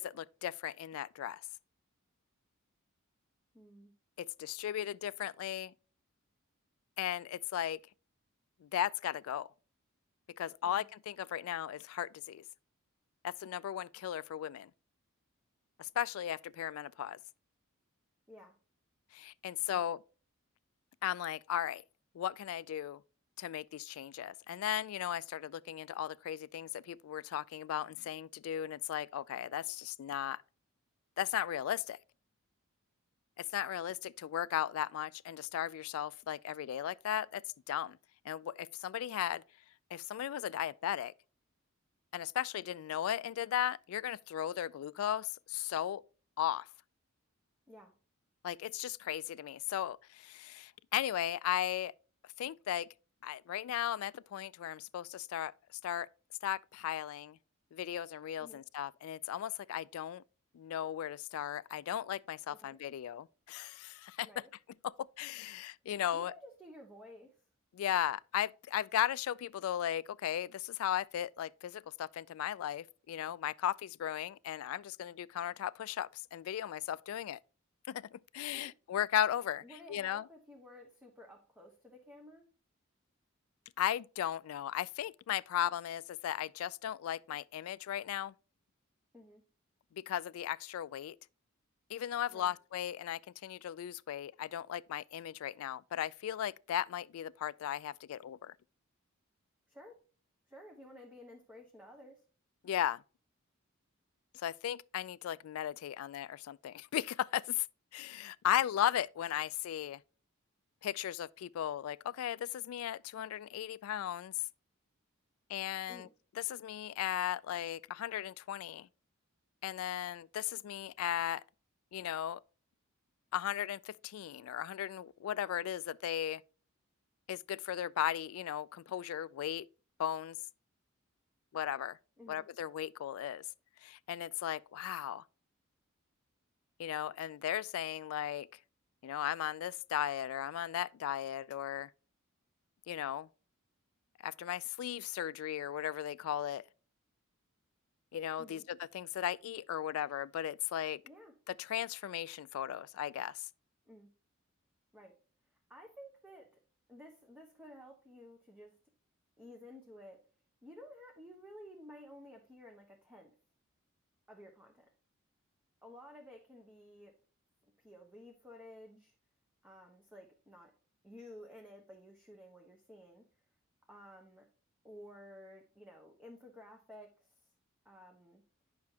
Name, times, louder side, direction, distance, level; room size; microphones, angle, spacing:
voice 1, 0.0-1.4 4.2-5.7 7.0-7.8 8.6-9.5 10.4-12.4 13.2-14.7 15.8-17.2 19.1-20.0 21.0-21.8 22.1-23.0 23.4-30.4 31.2-32.0 33.4-38.0 38.3-39.4 39.9-41.1 42.1-46.0 46.4-46.7 48.4-51.9 52.4-52.9 53.2-55.5 55.8-56.1 56.4-57.4 57.7-60.2 60.5-64.3 64.8-66.3 67.7-77.4 77.9-79.6 79.9-80.3 83.8-88.3 89.9-91.2 91.9-98.5 102.6-103.0 104.3-107.7 107.9-110.0 110.8-114.3 115.5-116.1 116.5-118.9 119.6-121.4 121.9-122.4 123.3-126.4 127.3-129.7 130.0-130.4 131.5-132.0 132.3-133.4 133.8-135.2 136.8-138.5 139.0-141.9 142.9-143.3 144.2-146.6 148.1-151.0 151.5-153.5, left 11 dB, 80° left, 0.3 m, -36 dB
voice 2, 3.5-3.9 10.6-10.9 18.3-18.5 47.7-47.9 58.4-58.6 62.5-62.8 64.2-64.5 66.1-67.4 78.5-78.7 79.6-82.5 89.1-89.4 92.3-92.5 99.7-100.0 100.5-102.2 115.9-116.1 132.2-132.4 148.4-148.6 151.0-151.4 153.9-154.1 154.9-155.1 155.7-156.6 156.9-158.7 159.4-160.2 160.6-163.3 164.3-164.9 165.8-167.1 167.6-169.1 169.6-170.7 171.0-173.2 173.9-174.5 174.8-177.5 177.8-178.4, left 1 dB, 5° right, 0.9 m, -54 dB
9.5 x 5.8 x 2.8 m
head